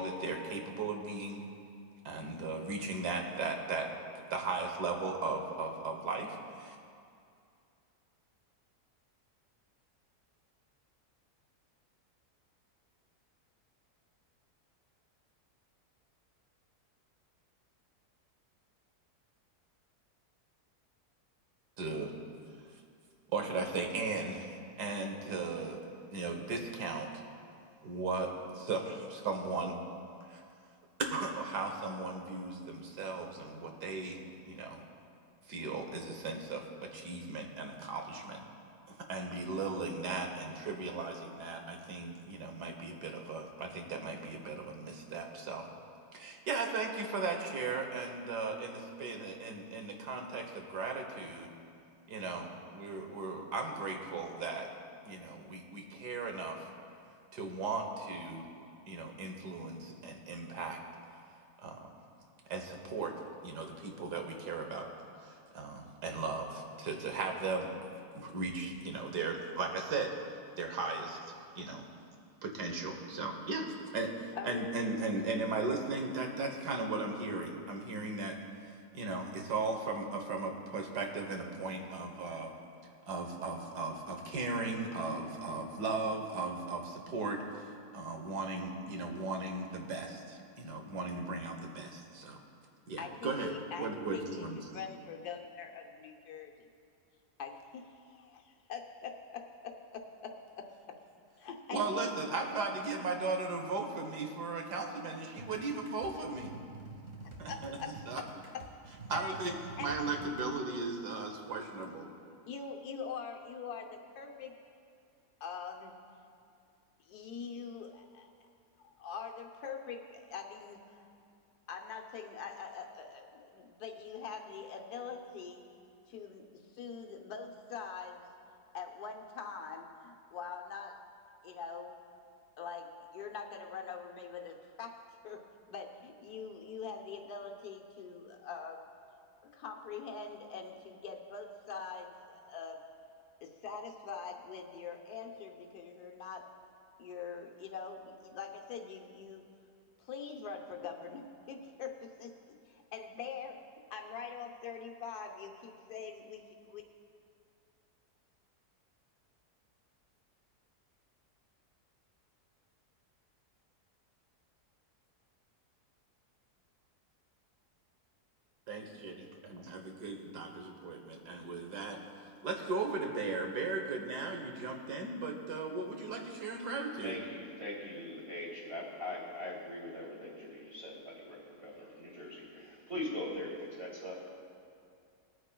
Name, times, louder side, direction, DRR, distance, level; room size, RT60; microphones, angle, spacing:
voice 1, 0.0-1.4 2.1-3.9 4.3-6.8 21.8-22.1 23.3-25.8 26.1-27.1 27.8-29.8 30.3-30.4 31.0-34.2 34.5-34.8 35.5-38.4 38.9-45.7 46.1-51.5 52.1-54.7 55.1-56.6 57.3-58.5 58.9-60.8 61.6-61.9 62.5-63.1 63.4-64.9 65.2-67.7 68.2-70.1 70.6-71.2 71.6-71.9 72.4-78.4 78.9-82.5 83.1-92.4 92.9-93.5 93.8-94.8 101.7-106.5 107.4-107.8 108.1-108.2 109.1-112.1 168.7-172.0 172.4-177.2, right 3 dB, 85° right, 3 dB, 1.6 m, -37 dB
voice 2, 74.3-74.8 93.0-96.7 97.4-101.0 101.4-102.1 102.3-102.4 107.4-108.2 108.8-109.5 109.8-109.9 112.5-114.6 115.4-115.9 117.1-118.3 118.8-121.0 121.7-125.6 126.1-126.4 126.7-128.3 128.7-131.0 131.4-131.9 132.6-135.4 135.7-138.9 139.4-142.8 143.4-146.5 147.0-149.4 150.0-152.3 152.7-153.6 153.9-156.8, left 6 dB, 75° left, 3 dB, 1.4 m, -44 dB
sound 1, 105.4-110.5, right 3 dB, 60° right, 1.7 m, -48 dB
voice 3, 177.0-184.3, left 1 dB, 20° right, -6 dB, 2.8 m, -42 dB
20.0 x 9.3 x 2.3 m, 2.4 s
omnidirectional pair, 1.7 m